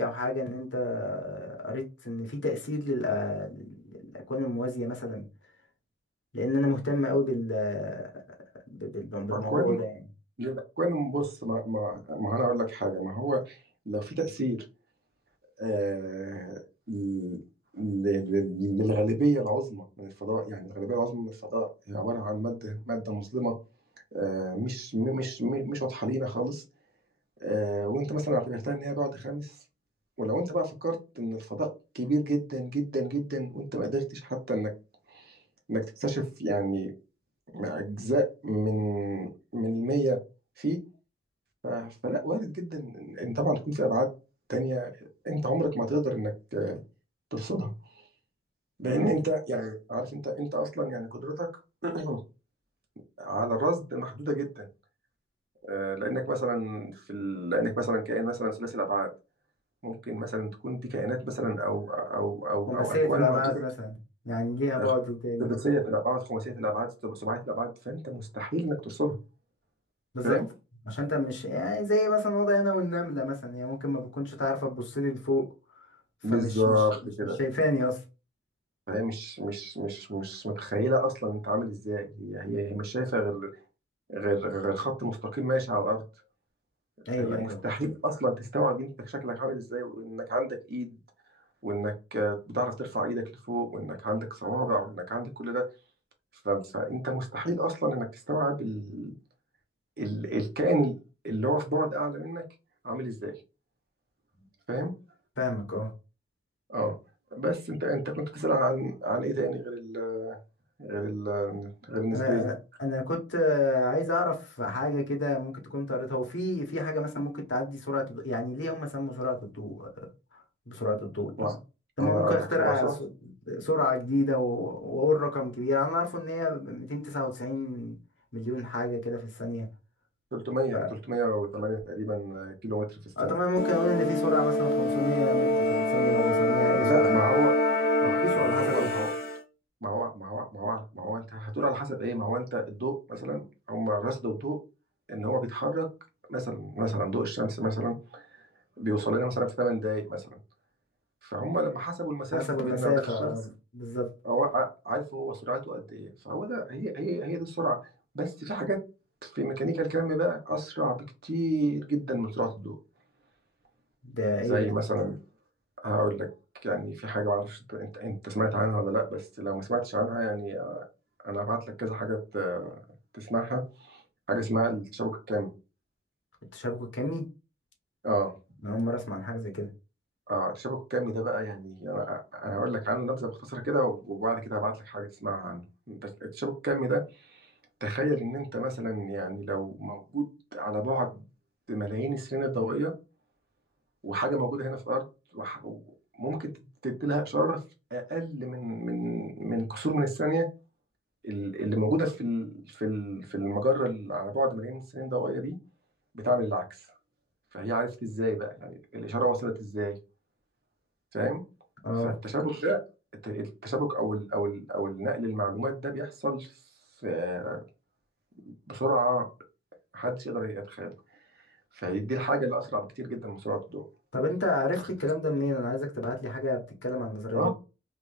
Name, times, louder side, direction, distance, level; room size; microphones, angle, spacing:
voice 1, 0.0-5.3 6.3-8.0 8.7-9.9 48.8-49.1 62.7-63.9 64.2-65.6 70.1-70.4 70.9-75.5 76.3-76.8 77.4-78.0 87.1-87.6 105.4-105.9 112.1-120.1 120.7-121.5 122.0-123.1 123.5-128.0 128.3-129.7 130.7-130.9 133.2-137.2 138.0-138.9 152.3-154.1 164.0-164.7 176.5-177.2 178.6-179.7 211.8-212.1 224.1-227.5, left 2 dB, 85° left, 1.4 m, -29 dB
voice 2, 9.3-9.8 10.4-13.6 13.9-14.6 15.6-16.6 16.9-17.4 17.7-23.5 24.1-26.6 27.4-29.5 30.2-31.7 31.9-34.7 35.1-35.4 35.7-36.9 37.5-40.2 40.6-40.8 41.6-44.1 44.5-44.9 45.2-46.8 47.3-47.7 48.8-51.5 51.8-52.2 53.2-54.6 55.6-59.1 59.8-63.4 64.7-64.9 65.5-69.1 70.2-70.5 76.2-77.4 78.9-83.5 84.1-86.0 87.2-91.0 91.6-95.6 96.4-99.1 100.0-100.9 101.2-102.4 102.8-103.3 104.7-104.9 106.7-106.9 107.3-110.4 110.8-112.5 121.4-121.5 122.0-122.9 130.3-130.8 131.1-132.9 133.2-133.3 136.8-137.5 138.0-139.1 139.8-144.6 145.1-145.9 146.3-148.2 148.8-150.2 151.2-153.3 154.2-157.8 158.1-158.8 159.2-162.8 164.4-165.2 165.8-166.3 166.6-170.8 171.2-172.7 173.1-174.0 174.3-175.5 178.0-178.3 180.3-187.0 187.8-191.2 191.7-192.9 194.0-195.0 195.3-195.8 196.2-196.5 196.8-197.6 197.9-200.5 201.2-205.6 206.1-206.6 207.5-210.0 211.1-211.4 212.0-212.8 213.2-216.5 217.0-217.6 218.7-219.2 219.9-220.9 221.8-223.8 227.3-227.5, right 1 dB, 55° right, 1.2 m, -30 dB
sound 1, 133.6-139.4, left 1 dB, 55° left, 1.1 m, -25 dB
3.5 x 3.3 x 3.4 m
head